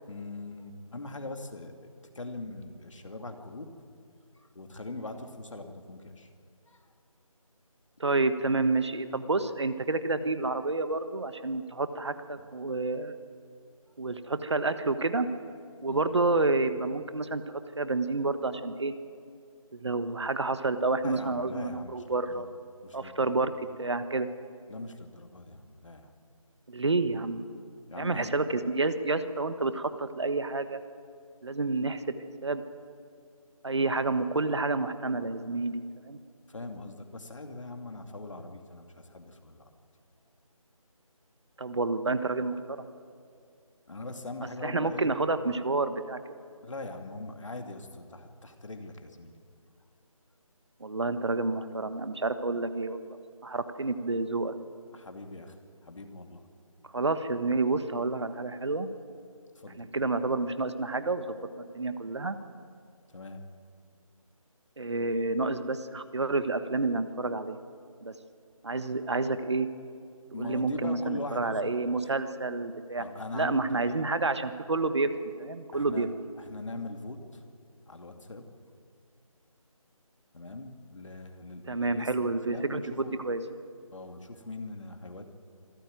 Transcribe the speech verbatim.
إمم، أهم حاجة بس تكلم الشباب على الجروب وتخلّيهم يبعتوا الفلوس على فودافون كاش. طيب تمام ماشي. طب بُص، أنت كده، كده هتيجي بالعربية برضه عشان تحُط حاجتك و وتحُط فيها الأكل وكده، إمم. وبرضه يبقى ممكن مثلًا تحُط فيها بنزين برضه عشان إيه، لو حاجة حصلت أو إحنا لا يا مثلًا عم، لا عاوزنا يا عم، نخرج مش برّه، للدرجة دي، مش after للدرجة دي. party بتاع كده. لا مش للدرجة دي يا عم، لا يا عم. ليه يا عم؟ يا عم اعمل عادي. حسابك يا زم يا اس يا اسطى وأنت بتخطط لأي حاجة لازم نحسب حساب أي حاجة م كل حاجة محتملة يا زميلي، فاهم؟ فاهم قصدك، بس عادي لا يا عم، أنا هافوّل عربيتي، أنا مش عايز حد يسوق لي عربيتي. طب والله أنت راجل محترم. أنا بس أهم أصل حاجة إحنا والله. ممكن ناخدها في مشوار بتاع كده. لا يا عم، هم عادي يا اسطى، تحت تحت رجلك يا زميلي. والله أنت راجل محترم، أنا مش عارف أقول لك إيه والله، أحرجتني بذوقك. حبيبي يا أخي، حبيبي والله. خلاص يا زميلي بُص هاقول لك على حاجة حلوة، إحنا اتفضل. كده يعتبر مش ناقصنا حاجة وضبّطنا الدنيا كلّها. تمام. آآ ناقص بس اختيار الأفلام اللي هنتفرّج عليها، بس عايز عايزك إيه، تقول ما لي هو دي ممكن بقى مثلًا كل نتفرّج واحد على إيه، يختار يا اسطى. مسلسل بتاع، آه، أنا لأ ما إحنا عندي. عايزين حاجة عشان في كلّه بيفتي فاهم، كلّه إحنا بيفتي. إحنا نعمل vote على الواتساب. تمام. ل لل تمام حلو للist ال الأفلام فكرة الvote ونشوف. دي كويسة. آه، ونشوف مين هيودّي.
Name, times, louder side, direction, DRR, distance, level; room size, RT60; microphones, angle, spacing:
voice 1, 0.1-1.7 2.1-3.7 4.3-6.3 6.6-6.9 15.9-16.0 21.0-22.4 22.8-23.5 24.7-26.1 27.9-28.4 36.5-39.7 43.9-45.1 46.6-49.3 54.9-55.6 55.8-56.4 59.5-59.9 63.1-63.4 70.3-71.8 73.0-74.0 75.7-76.1 76.4-77.4 77.9-78.5 80.3-83.2 83.9-85.2, left 2 dB, 60° left, 5 dB, 2.6 m, -41 dB
voice 2, 8.0-13.2 14.0-15.3 15.8-18.9 19.7-22.5 22.9-23.5 23.8-24.3 26.7-27.4 28.0-30.8 31.4-32.0 32.4-32.6 33.6-36.2 41.6-42.8 44.6-46.2 50.8-53.2 53.4-54.5 56.9-58.9 59.8-62.4 64.8-67.6 68.0-68.1 68.6-69.7 70.3-73.0 73.3-75.1 75.4-76.1 81.7-83.4, right 3 dB, 50° right, 11 dB, 1.3 m, -29 dB
25.5 x 14.5 x 9.1 m, 2.3 s
figure-of-eight pair, 170°, 18 cm